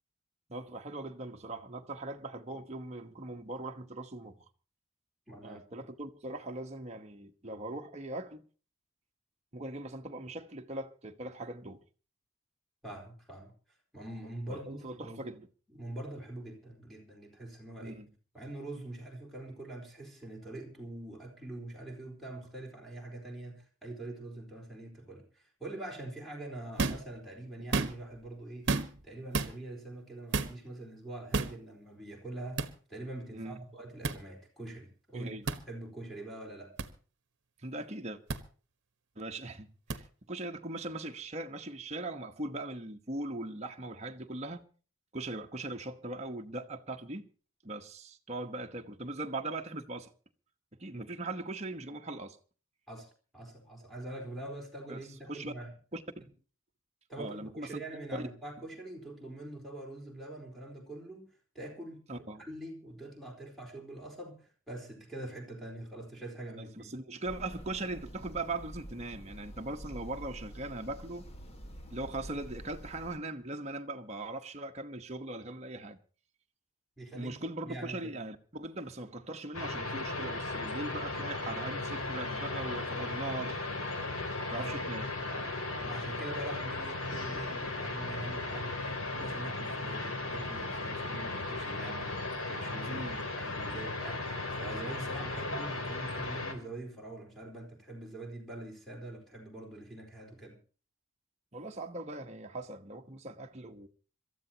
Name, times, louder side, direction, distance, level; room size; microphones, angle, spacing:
voice 1, 0.5-4.5 5.4-8.4 9.5-11.8 14.5-15.5 17.8-18.1 33.3-33.6 35.1-35.4 37.6-38.2 39.2-44.6 45.1-47.2 47.6-50.1 50.7-52.4 54.9-55.5 55.9-56.0 57.2-57.8 58.1-58.3 62.1-62.5 66.5-71.3 71.9-76.0 77.1-83.6 84.5-85.1 92.9-93.2 101.5-103.9, right 2 dB, 30° right, 1.1 m, -40 dB
voice 2, 5.3-5.8 12.8-13.5 13.9-15.3 15.7-18.0 18.3-28.7 29.0-35.3 35.7-36.7 50.9-51.1 52.9-53.1 53.3-55.7 57.1-61.3 61.5-66.9 77.0-77.3 77.6-78.1 84.5-84.8 85.1-92.1 92.5-93.0 93.4-100.6, right 1 dB, ahead, 4.2 m, -44 dB
sound 1, 26.8-27.1 27.6-28.2 28.7-29.0 29.3-29.5 30.3-30.6 31.3-31.6 32.6-32.7 34.0-34.2 35.5-35.6 36.8-36.9 38.3-38.4 39.9-40.0, right 3 dB, 55° right, 1.2 m, -31 dB
sound 2, 67.3-73.2, equal, 30° left, 1.5 m, -47 dB
sound 3, 79.5-96.5, left 2 dB, 70° left, 3.2 m, -36 dB
26.5 x 13.5 x 2.9 m
head